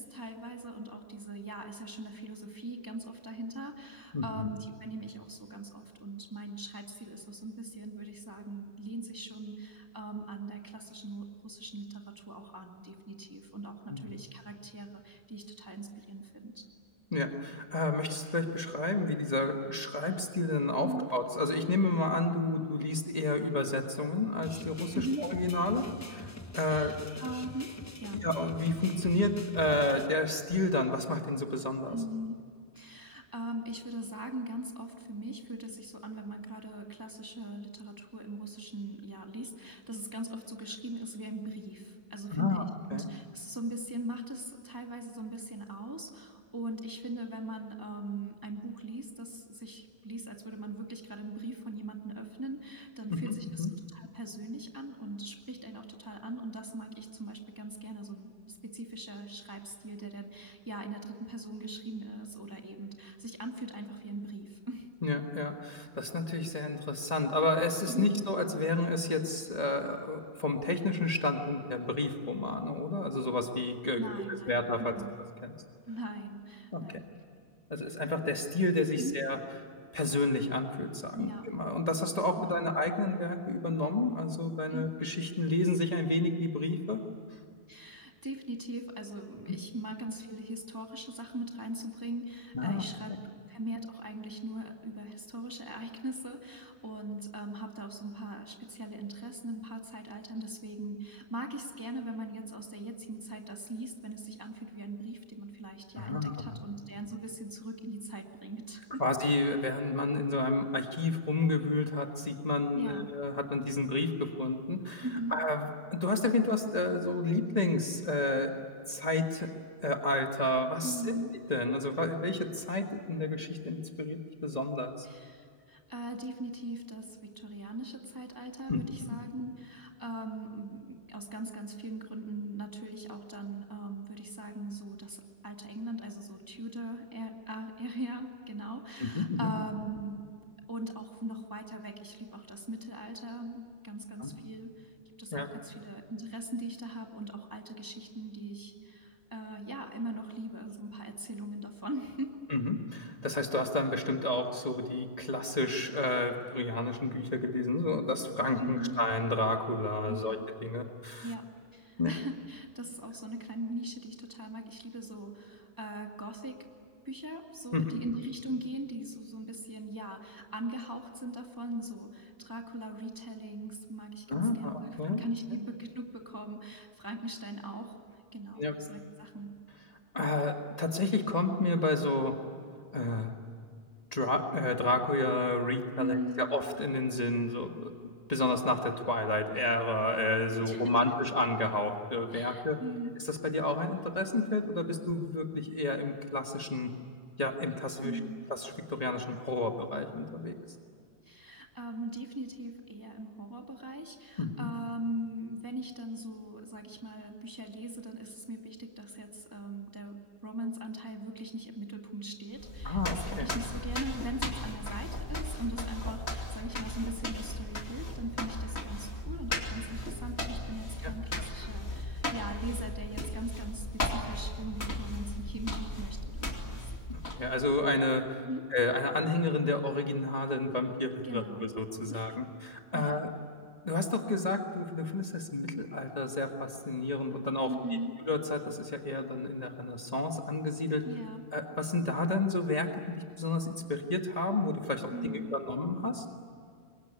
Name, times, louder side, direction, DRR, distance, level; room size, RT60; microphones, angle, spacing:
voice 1, 0.0-16.6 20.8-21.1 24.9-25.2 26.7-27.7 28.0-28.2 31.9-32.4 32.7-53.7 53.9-64.9 67.9-68.1 74.0-75.1 75.8-77.0 79.0-79.2 81.1-81.5 82.4-82.7 84.7-84.8 87.7-93.1 93.5-109.0 112.7-113.1 115.0-115.4 120.8-121.3 125.0-140.2 140.7-144.9 145.2-152.4 158.6-159.0 160.1-160.5 161.2-161.4 161.7-166.6 167.1-174.8 175.1-178.0 178.3-179.5 186.0-186.5 190.6-191.0 192.3-193.1 198.0-198.5 201.3-226.8 228.4-228.6 231.2-231.7 232.1-232.4 232.9-233.2 237.7-238.1 241.0-241.4 245.1-245.6, right 1 dB, 20° right, 2 dB, 2.2 m, -40 dB
voice 2, 4.1-4.5 13.9-14.1 17.1-25.8 26.1-26.9 28.2-32.0 42.3-42.6 42.9-43.1 53.3-53.7 65.0-74.1 74.5-74.9 75.4-75.5 76.7-77.0 77.7-79.4 79.9-87.0 87.3-87.4 89.5-89.6 92.5-92.8 106.0-106.3 109.0-115.0 115.3-118.5 118.9-119.5 119.8-121.2 121.5-125.0 128.7-128.8 139.0-139.5 144.2-144.3 145.3-145.5 152.5-161.3 162.0-162.1 167.7-167.8 174.3-175.2 178.6-178.7 180.1-182.3 182.9-183.3 184.1-187.9 188.3-192.8 193.3-196.9 197.4-198.2 198.5-200.5 204.4-204.7 212.8-213.5 227.1-228.4 228.7-233.3 233.8-237.7 238.3-241.0 241.5-242.9 243.1-246.2, left 2 dB, 35° left, 4 dB, 1.7 m, -31 dB
sound 1, 24.4-30.1, left 2 dB, 15° left, 0.9 m, -45 dB
sound 2, 212.6-227.7, left 1 dB, 85° left, 3.1 m, -36 dB
25.5 x 22.0 x 9.8 m, 2.3 s
omnidirectional pair, 1.1 m